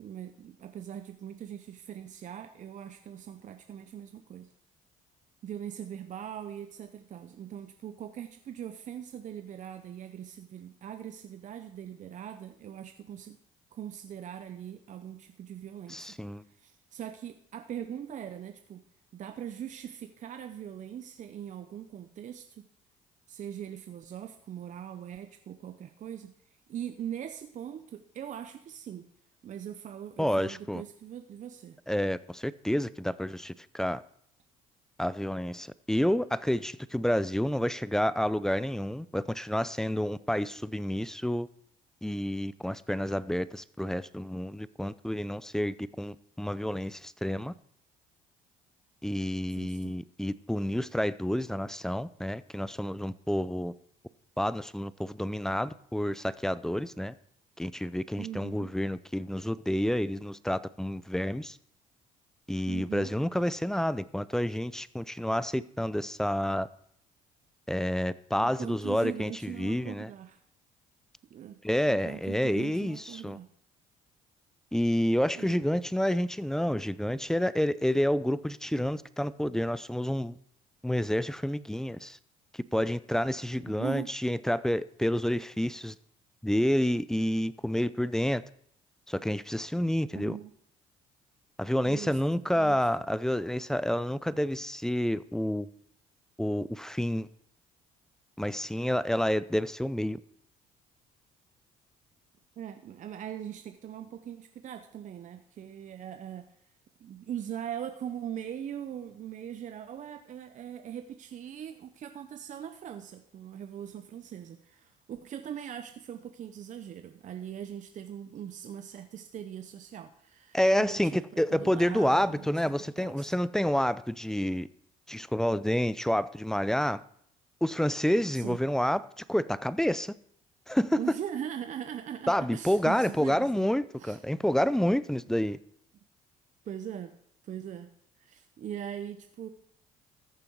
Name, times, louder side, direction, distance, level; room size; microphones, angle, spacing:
voice 1, 0.0-4.5 5.4-13.4 13.7-16.2 16.6-18.8 19.1-22.6 23.3-26.3 26.7-29.1 29.4-31.8 49.5-49.9 58.1-58.7 62.7-63.1 68.4-70.4 71.3-71.6 71.9-73.5 75.3-75.6 83.7-84.1 90.1-90.5 91.8-92.8 102.6-106.5 107.0-123.3 128.3-128.6 130.9-133.7 134.0-134.2 136.7-137.1 137.4-137.9 138.2-139.5, right 9 dB, 50° right, 0.7 m, -41 dB
voice 2, 15.9-16.4 30.2-30.8 31.9-34.0 35.0-41.5 42.0-47.5 49.0-53.7 54.4-57.1 57.6-61.6 62.5-66.7 67.7-70.1 71.6-73.4 74.7-80.4 80.8-82.2 82.5-86.0 86.4-88.4 89.1-90.4 91.6-95.7 96.4-97.3 98.4-100.2 120.5-124.7 125.1-127.0 127.6-130.1 130.7-131.0 132.3-135.6, equal, 5° left, 0.5 m, -29 dB
14.5 x 6.9 x 4.6 m
supercardioid pair, 70°, 16 cm